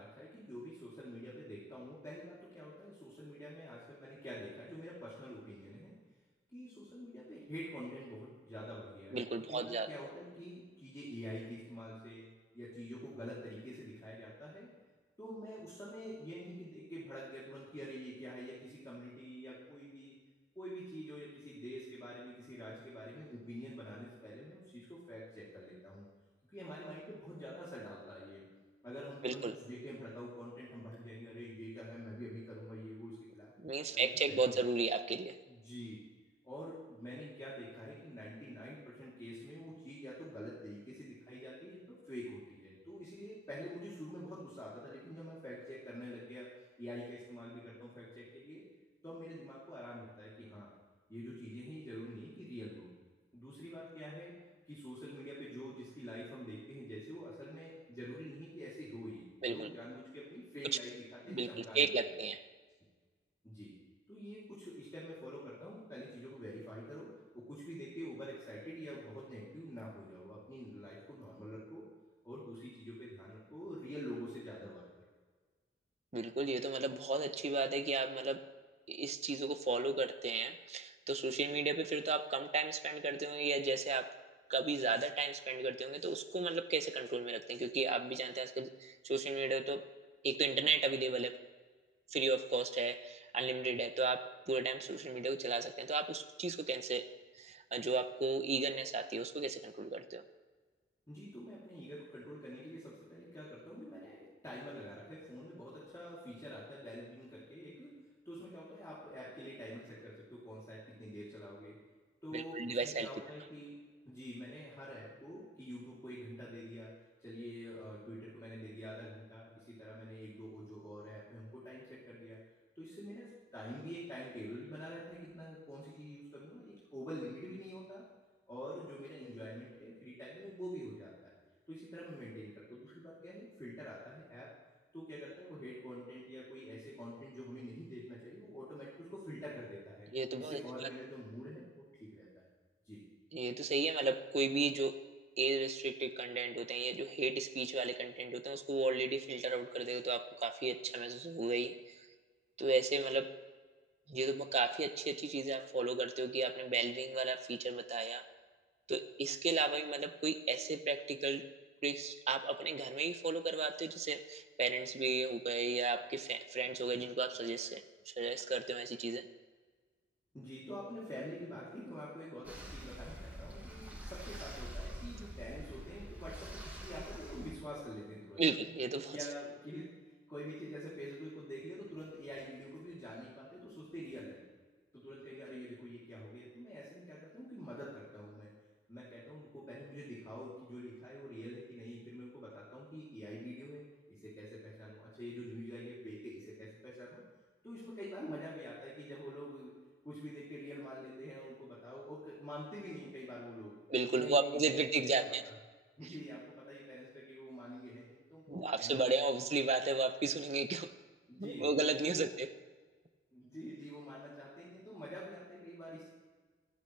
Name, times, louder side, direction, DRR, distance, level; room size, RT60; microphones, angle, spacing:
voice 1, 0.0-5.9 6.5-12.3 12.5-14.7 15.2-20.1 20.5-26.1 26.5-28.4 28.8-33.5 33.9-34.4 35.5-36.0 36.4-48.6 49.0-50.7 51.1-52.9 53.3-54.3 54.7-62.1 63.4-63.7 64.1-71.9 72.2-74.8 101.1-108.0 108.2-111.8 112.2-113.7 114.0-116.9 117.2-122.4 122.7-128.0 128.5-131.3 131.7-134.5 134.9-140.1 140.4-142.4 142.8-143.0 170.3-178.4 179.1-179.9 180.3-184.4 184.9-188.5 188.9-197.2 197.6-199.7 200.0-203.7 204.1-205.5 206.0-209.1 209.4-209.5 211.3-211.7 212.0-212.3 213.3-216.1, equal, 20° left, -9 dB, 3.1 m, -47 dB
voice 2, 9.1-9.9 29.2-29.5 33.6-35.4 59.4-59.7 61.3-62.4 76.1-78.4 78.9-84.1 84.5-89.8 90.2-91.4 92.1-97.1 97.4-100.2 112.3-113.1 140.1-140.9 143.3-145.0 145.4-152.1 152.6-153.3 154.1-158.2 158.9-161.5 161.8-169.3 178.4-179.2 203.9-205.4 208.5-210.9 211.4-212.5, right 3 dB, 40° right, 10 dB, 0.8 m, -35 dB
sound 1, 172.4-177.5, equal, 10° right, 5.3 m, -46 dB
26.0 x 11.0 x 3.3 m, 1.4 s
head